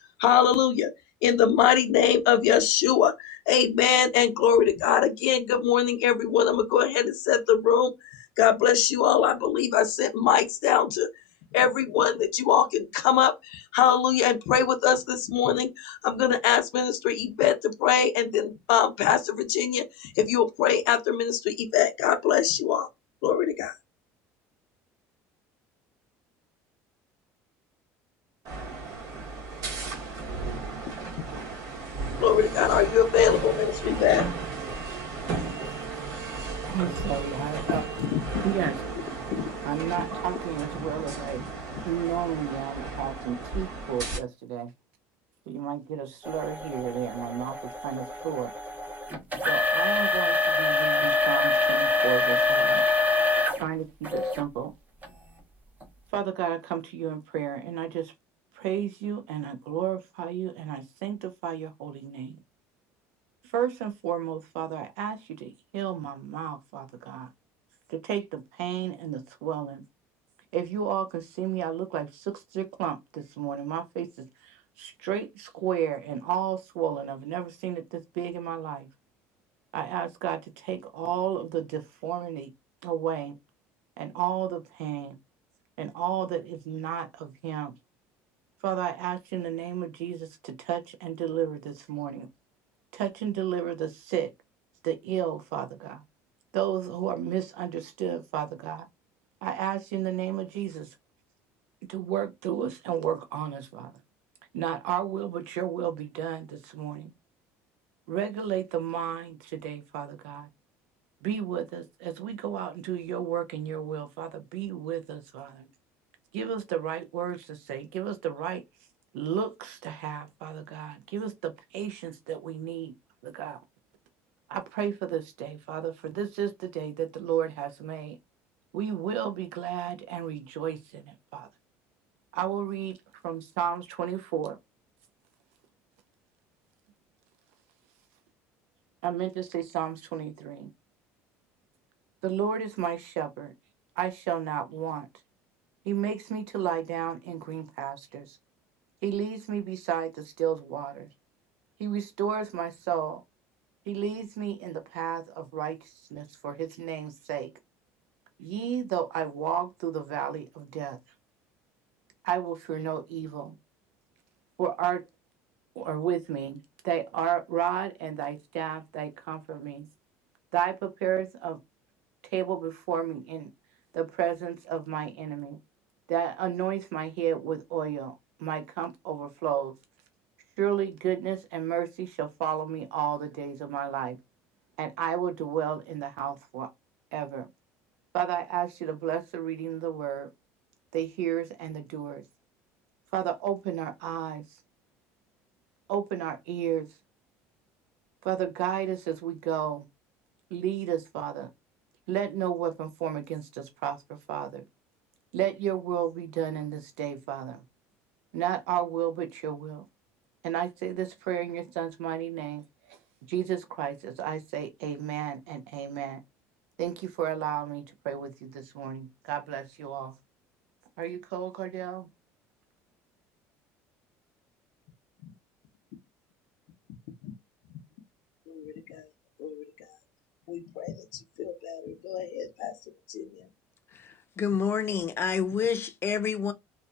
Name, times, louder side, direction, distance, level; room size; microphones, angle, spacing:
voice 1, 0.2-0.9 1.2-11.1 11.5-22.9 23.2-23.7 32.2-34.3 38.0-38.4 39.3-39.4 228.5-229.0 229.4-229.6 230.5-231.0 231.4-232.7 233.1-233.4, left 9 dB, 80° left, 0.5 m, -23 dB
sound 1, 28.4-44.2, right 4 dB, 60° right, 1.3 m, -34 dB
voice 2, 36.7-37.9 38.4-38.8 39.6-41.5 41.8-44.7 45.5-47.6 47.8-48.5 49.4-52.8 53.6-54.7 56.1-58.1 58.5-62.4 63.5-67.3 67.9-69.8 70.5-78.9 79.7-82.5 82.8-83.4 84.0-85.2 85.8-87.7 88.6-92.3 92.9-94.3 94.8-96.0 96.5-98.9 99.4-100.9 101.9-103.9 104.5-107.1 108.1-110.5 111.2-115.7 116.3-118.6 119.1-122.9 123.2-123.6 124.5-128.2 128.7-131.5 132.3-133.0 133.2-134.6 139.0-140.7 142.2-143.5 144.0-145.1 145.9-148.4 149.0-151.1 151.8-153.2 153.9-157.5 158.4-161.0 162.2-163.6 164.6-165.0 165.8-169.9 170.5-171.6 172.3-173.5 173.9-175.6 176.1-179.7 180.6-184.2 184.8-186.7 187.1-187.5 188.1-190.3 190.9-192.2 193.1-194.6 195.9-197.0 198.2-199.9 200.5-201.5 202.1-204.0 204.3-204.6 205.3-207.6 208.3-209.9 210.4-213.0 213.3-216.2 216.8-220.1 221.0-222.1, right 10 dB, 90° right, 0.3 m, -32 dB
sound 2, 46.2-53.6 54.0-54.4 55.0-55.1 55.8-55.9, left 3 dB, 25° right, 0.7 m, -25 dB
voice 3, 233.9-236.5, left 7 dB, 35° left, 0.5 m, -28 dB
2.6 x 2.2 x 2.3 m
supercardioid pair, 95°, 7 cm